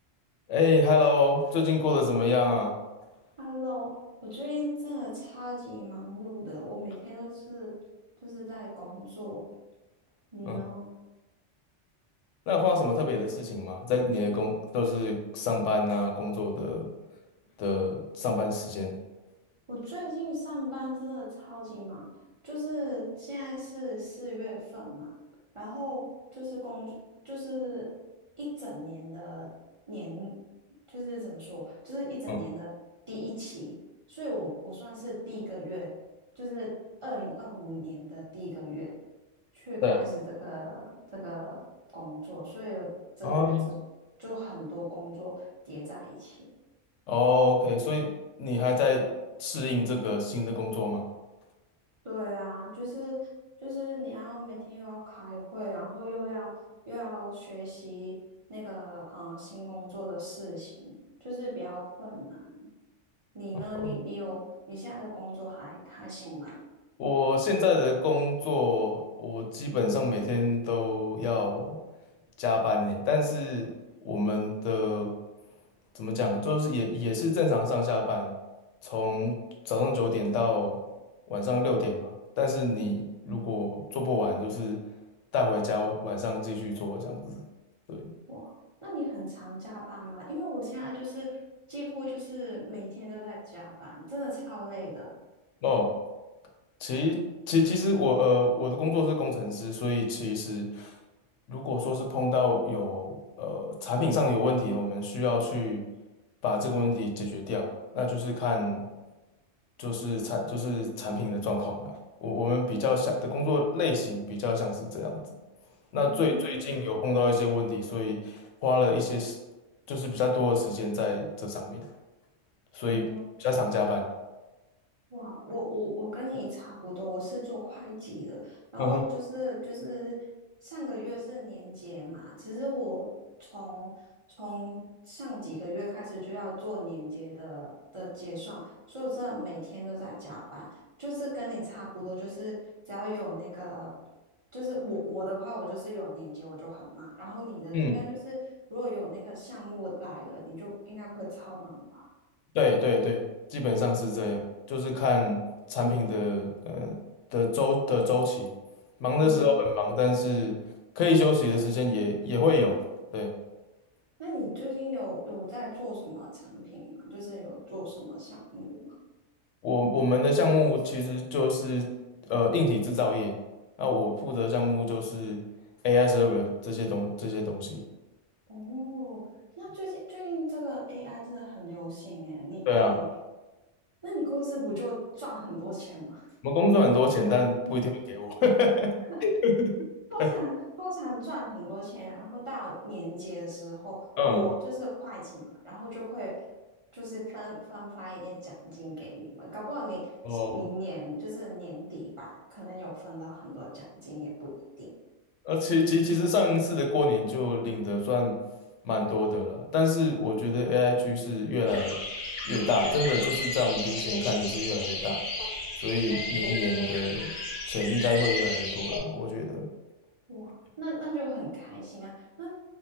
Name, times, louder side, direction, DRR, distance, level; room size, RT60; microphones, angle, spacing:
voice 1, 0.5-2.8 10.4-10.6 12.5-16.9 17.6-19.0 32.3-32.4 39.8-40.0 43.2-43.7 47.1-48.1 48.4-49.1 49.4-51.0 63.8-64.0 67.0-71.8 72.4-73.7 74.0-75.1 75.9-78.3 78.8-79.4 79.6-80.8 81.3-84.8 85.3-87.4 87.9-88.1 95.6-95.9 96.8-97.2 97.5-100.9 101.5-105.8 106.4-108.9 109.8-115.2 115.9-119.4 119.9-121.8 122.7-123.0 123.4-124.1 128.8-129.0 147.7-148.0 152.5-153.2 153.5-155.4 155.7-157.0 157.3-158.5 159.0-160.6 161.0-162.8 163.1-163.3 169.6-171.9 172.3-173.3 173.8-175.4 175.8-177.8 182.7-182.9 186.4-189.0 189.2-189.7 190.2-190.3 194.2-194.5 200.2-200.6 205.4-208.4 208.8-212.0 212.4-215.2 215.8-217.3 217.7-219.7, left 3 dB, 90° left, 3 dB, 0.9 m, -27 dB
voice 2, 3.4-3.9 4.2-7.7 8.2-9.4 10.3-10.9 19.7-22.1 22.4-25.1 25.5-26.0 26.3-26.9 27.2-27.9 28.4-29.5 29.9-30.3 30.9-32.7 33.1-33.7 34.1-35.9 36.3-36.7 37.0-38.9 39.5-41.6 41.9-42.9 43.2-43.7 44.2-46.4 52.0-53.2 53.6-56.5 56.9-58.1 58.5-60.9 61.2-62.7 63.3-64.4 64.7-66.6 88.3-88.5 88.8-91.3 91.7-95.1 116.0-116.7 122.8-123.2 125.1-130.2 130.6-133.1 133.4-133.9 134.4-142.5 142.9-144.0 144.5-152.0 159.2-159.6 164.2-168.9 178.5-179.2 179.6-183.0 184.0-186.2 187.6-187.7 189.1-189.2 190.1-196.3 196.9-200.0 200.3-204.9 220.3-222.5, equal, 30° right, -7 dB, 0.7 m, -37 dB
sound 1, 211.7-219.0, left 3 dB, 65° left, 0.7 m, -33 dB
3.6 x 2.1 x 2.7 m, 1.1 s
omnidirectional pair, 1.2 m